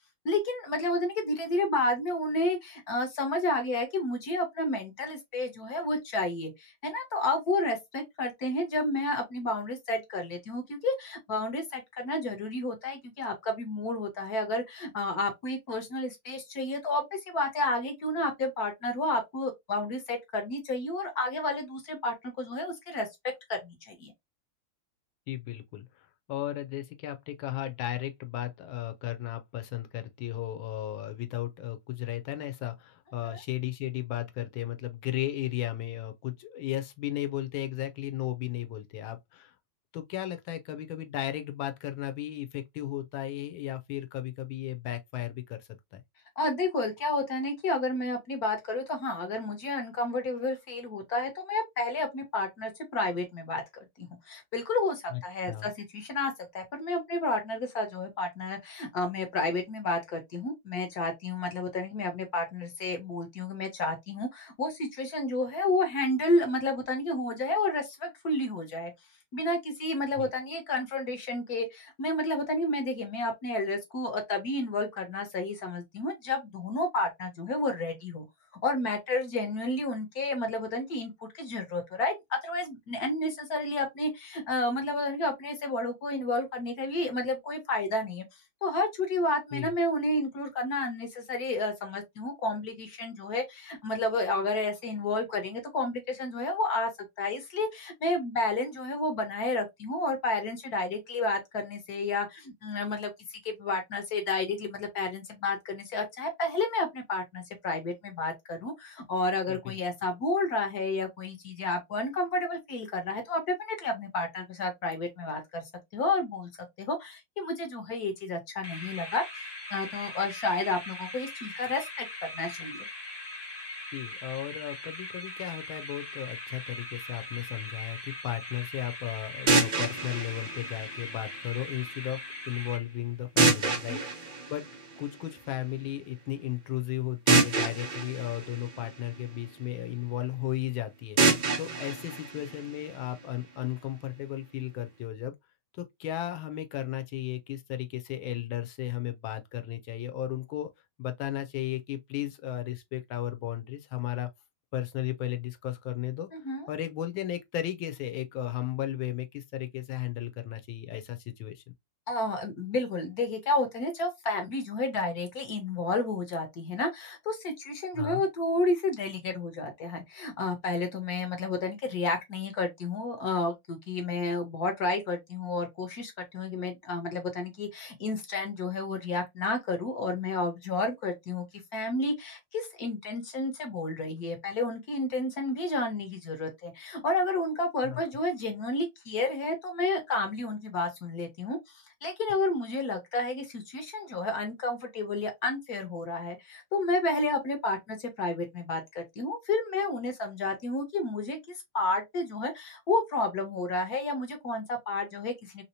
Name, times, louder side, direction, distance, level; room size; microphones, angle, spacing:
voice 1, 0.2-23.1 23.5-24.1 33.2-33.4 46.4-53.6 54.0-68.9 69.3-78.2 78.6-88.2 88.6-96.9 97.2-115.6 115.9-116.5 116.8-119.2 119.7-122.9 133.9-134.0 156.3-156.7 162.1-181.4 181.7-191.6 192.0-201.4 201.7-205.7, left 2 dB, 55° left, 1.1 m, -31 dB
voice 2, 25.3-39.5 39.9-46.0 55.1-55.2 55.5-55.7 70.2-70.3 89.5-89.7 109.5-109.8 123.9-132.2 132.4-134.6 135.0-145.3 145.7-150.7 151.0-154.3 154.7-156.3 156.7-161.6 167.9-168.2 187.8-188.0, left 13 dB, 80° left, 1.4 m, -35 dB
sound 1, 118.6-133.3, left 2 dB, 35° left, 1.2 m, -41 dB
sound 2, 129.5-131.5 133.4-135.3 137.3-139.5 141.2-143.2, right 3 dB, 80° right, 0.4 m, -27 dB
3.3 x 2.8 x 2.7 m
omnidirectional pair, 2.3 m